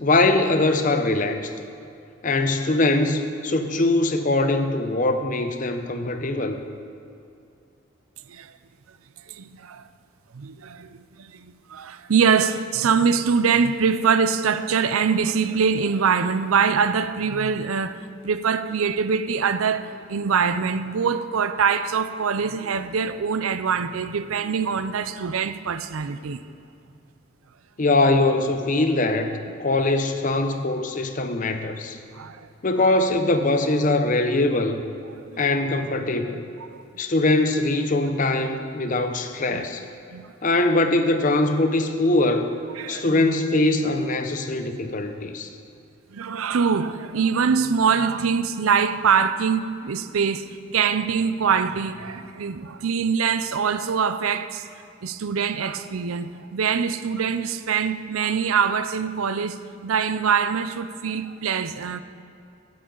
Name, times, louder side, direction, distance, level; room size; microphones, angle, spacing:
voice 1, 0.0-1.5 2.2-6.6 27.8-32.0 32.6-34.8 35.4-36.4 37.0-39.8 40.4-42.5 42.9-45.5, left 2 dB, 40° left, 0.7 m, -22 dB
voice 2, 9.3-9.9 10.3-26.4 32.1-32.5 32.8-33.0 35.3-35.4 36.7-36.8 39.5-39.7 40.1-40.3 42.8-43.2 46.1-54.7 55.0-62.0, right 6 dB, 90° right, 0.5 m, -24 dB
15.5 x 10.5 x 3.9 m
head